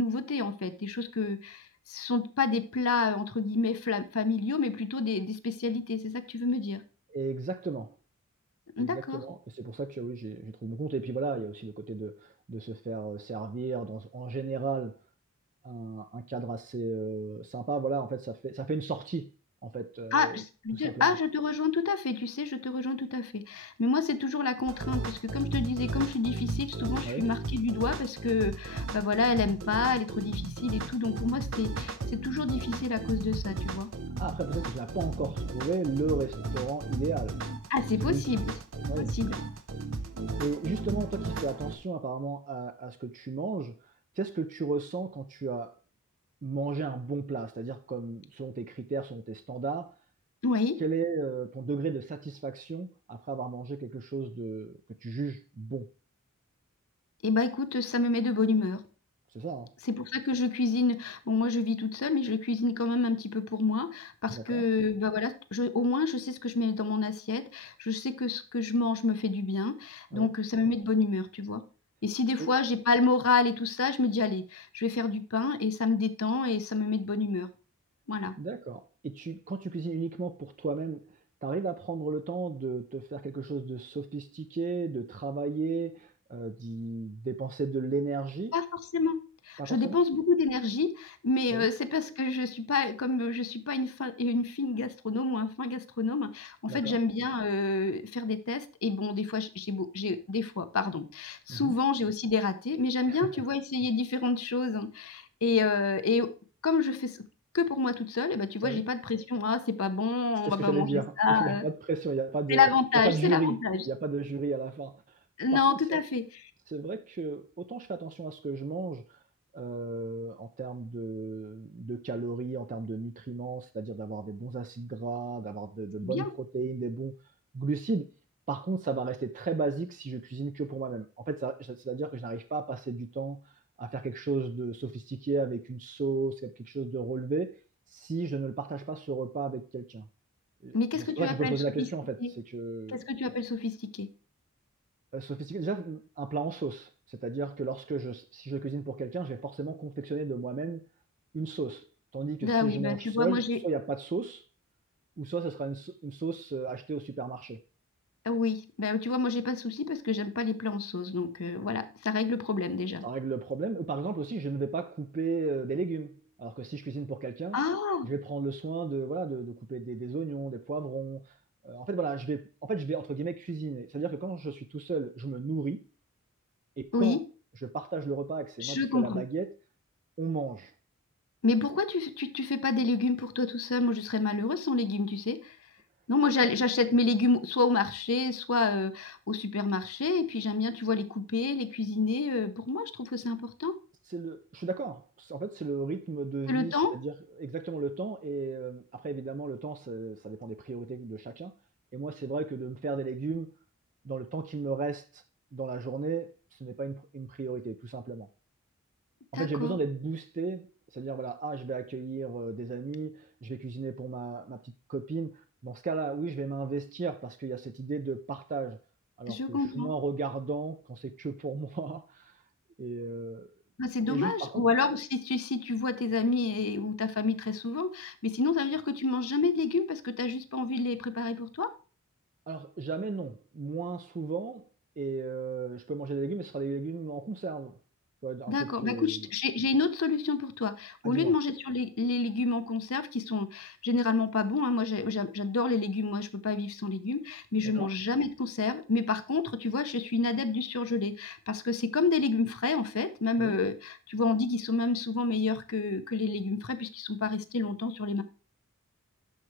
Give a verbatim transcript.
Nouveautés, en fait, des choses que ce sont pas des plats, entre guillemets «fla familiaux», mais plutôt des des spécialités, c'est ça que tu veux me dire? Exactement. D'accord. Exactement et c'est pour ça que oui, j'ai j'ai trouvé mon compte et puis voilà, il y a aussi le côté de de se faire, heu, servir dans en général un un cadre assez, heu, sympa, voilà, en fait, ça fait ça fait une sortie, en fait, Ah heu, j tout je ah, simplement. je te rejoins tout à fait, tu sais, je te rejoins tout à fait. Mais moi, c'est toujours la contrainte parce que comme je te disais, comme je suis difficile, souvent je suis Oui. marquée du doigt parce que, bah, voilà, elle aime pas, elle est trop difficile et tout, donc pour moi, c'était c'est toujours difficile à cause de ça, tu vois? Ah, après peut-être que tu n'as pas encore trouvé le restaurant idéal. Ah, c'est Oui, possible, c'est oui. possible. Et justement, toi qui fais attention apparemment à à ce que tu manges, qu'est-ce que tu ressens quand tu as mangé un bon plat? C'est-à-dire comme selon tes critères, selon tes standards, Oui. quel est, heu, ton degré de satisfaction après avoir mangé quelque chose de que tu juges bon? Et bah, écoute, ça me met de bonne humeur. C'est ça, hein? C'est pour ça que je cuisine. Bon, moi, je vis toute seule, mais je cuisine quand même un petit peu pour moi parce D'accord. que, bah, voilà, je au moins, je sais ce que je mets dans mon assiette. Je sais que ce que je mange me fait du bien, Ouais. donc ça me met de bonne humeur, tu vois? Et si des Et fois j'ai pas le moral et tout ça, je me dis: «Allez, je vais faire du pain» et ça me détend et ça me met de bonne humeur. Voilà. d'accord et tu quand tu cuisines uniquement pour toi-même, tu arrives à prendre le temps de te faire quelque chose de sophistiqué, de travailler, heu, d'y dépenser de l'énergie? Pas forcément. Pas Je forcément? dépense beaucoup d'énergie, mais heu, Oui, c'est parce que je suis pas comme je suis pas une fin une fine gastronome ou un fin gastronome. En fait, d'accord. j'aime bien, heu, faire des tests et bon, des fois, j j'ai beau j'ai des fois, pardon, Mmh mh. souvent, j'ai aussi des ratés, mais j'aime bien, tu vois, essayer différentes choses et heu et comme je fais ce que pour moi toute seule et bah, tu vois, j'ai Oui, pas de pression: «Ah, c'est pas bon, on c'est ce va que pas j'allais manger dire. ça», Il y a heu, pas de pression, il y a pas c'est de il y a pas l'avantage, de c'est jury, l'avantage. il y a pas de jury à la fin. Par Non, contre, tout à c'est fait. c'est vrai que autant je fais attention à ce que je mange, heu, en termes de de calories, en termes de nutriments, c'est-à-dire d'avoir des bons acides gras, d'avoir de de C'est bonnes bien. protéines, des bons glucides. Par contre, ça va rester très basique si je cuisine que pour moi-même. En fait, ça ça c'est-à-dire que je n'arrive pas à passer du temps à faire quelque chose de sophistiqué avec une sauce, quelque chose de relevé, si je ne le partage pas ce repas avec quelqu'un. Et Mais qu'est-ce donc que c'est pour tu ça que je me appelles posais la question, en fait, sophistiqué? c'est que Qu'est-ce que tu appelles sophistiqué? Heu, sophistiqué, déjà, mmh, un plat en sauce. C'est-à-dire que lorsque je si je cuisine pour quelqu'un, je vais forcément confectionner de moi-même une sauce. Tandis que Bah si je oui, bah, mange tu vois, moi seul, soit il j'ai y a pas de sauce, ou soit ce sera une sau une sauce, heu, achetée au supermarché. oui, bah, tu vois, moi j'ai pas de souci parce que j'aime pas les plats en sauce, donc heu, voilà, ça règle le problème déjà. Ça règle le problème. Ou par exemple aussi, je ne vais pas couper, heu, des légumes. Alors que si je cuisine pour quelqu'un, je Ah! vais prendre le soin de, voilà, de de couper des des oignons, des poivrons. Heu, en fait, voilà, je vais en fait, je vais entre guillemets «cuisiner». C'est-à-dire que quand je suis tout seul, je me nourris et quand Oui, je partage le repas et que c'est moi je qui suis à la comprends. baguette, on mange. Mais pourquoi tu f tu tu fais pas des légumes pour toi tout seul? Moi je serais malheureuse sans légumes, tu sais? Non, moi j'al j'achète mes légumes soit au marché, soit, heu, au supermarché et puis j'aime bien, tu vois, les couper, les cuisiner, heu, pour moi, je trouve que c'est important. C'est le je suis d'accord. C'est en fait, c'est le rythme de C'est le vie, temps? c'est-à-dire exactement le temps et hem, après évidemment le temps c'est ça dépend des priorités de chacun et moi, c'est vrai que de me faire des légumes dans le temps qu'il me reste dans la journée, ce n'est pas une une priorité, tout simplement. En fait, j'ai besoin D'accord. d'être boosté, c'est-à-dire voilà, ah, je vais accueillir, heu, des amis, je vais cuisiner pour ma ma petite copine. Dans ce cas-là, oui, je vais m'investir parce qu'il y a cette idée de partage. Alors Je que je suis moins comprends. regardant quand c'est que pour moi et heu Bah, c'est et juste dommage par ou contre alors si tu si tu vois tes amis et ou ta famille très souvent, mais sinon ça veut dire que tu manges jamais de légumes parce que tu as juste pas envie de les préparer pour toi? alors jamais non, moins souvent et heu, je peux manger des légumes, mais ce sera des légumes en conserve. Tu vois? Un truc, D'accord, bah, écoute, je t heu j'ai j'ai une autre solution pour toi. ah Au lieu de dis-moi? manger sur les les légumes en conserve qui sont généralement pas bons, hein, moi j'ai j'a j'adore les légumes, moi je peux pas vivre sans légumes, mais je mange D'accord? jamais de conserve. Mais par contre, tu vois, je suis une adepte du surgelé parce que c'est comme des légumes frais en fait, même, Oui. heu, tu vois, on dit qu'ils sont même souvent meilleurs que que les légumes frais puisqu'ils sont pas restés longtemps sur les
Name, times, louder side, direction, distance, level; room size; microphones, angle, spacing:
voice 1, 0.0-1.6 1.9-6.8 8.8-9.2 20.1-33.9 37.7-38.5 39.0-39.3 50.4-50.8 57.2-58.8 59.9-71.6 72.0-77.5 78.1-78.3 88.5-106.3 106.6-107.2 107.5-111.6 112.5-113.8 115.4-116.3 126.0-126.3 140.7-141.9 142.2-142.3 142.9-144.1 152.4-153.6 158.2-163.0 167.5-168.1 176.9-177.2 178.6-179.2 181.4-185.5 186.1-193.8 196.5-197.0 209.3-209.8 219.3-219.9 223.8-231.7 238.5-258.2, left 4 dB, 85° left, 0.8 m, -29 dB
voice 2, 7.1-7.9 8.8-15.0 15.6-19.3 19.6-20.4 20.7-21.1 27.0-27.3 34.2-37.4 38.0-38.4 38.9-39.2 40.4-45.8 46.4-50.0 50.8-55.9 59.3-59.7 64.3-64.7 70.1-70.3 72.4-72.5 78.4-88.5 89.6-90.0 91.5-91.7 96.7-97.0 101.5-101.7 103.1-103.4 108.6-108.8 110.4-115.2 115.5-116.0 116.7-119.2 119.5-127.1 127.5-128.1 128.5-133.4 133.8-137.6 137.9-140.1 140.6-143.0 145.1-150.9 151.3-151.9 152.1-154.4 155.2-157.6 163.0-167.6 168.0-171.4 171.6-175.8 176.8-177.2 177.6-179.5 180.2-180.7 194.1-201.5 201.9-203.5 204.0-205.2 205.5-208.3 209.3-218.8 219.2-222.3 222.8-223.5 224.1-224.6 232.5-234.7 235.0-237.8 238.2-239.2 241.0-241.3 247.6-247.9 253.4-253.6, right 4 dB, 35° right, 0.4 m, -34 dB
sound 1, 24.7-41.7, right 3 dB, 65° right, 0.7 m, -35 dB
12.0 x 4.8 x 3.2 m
head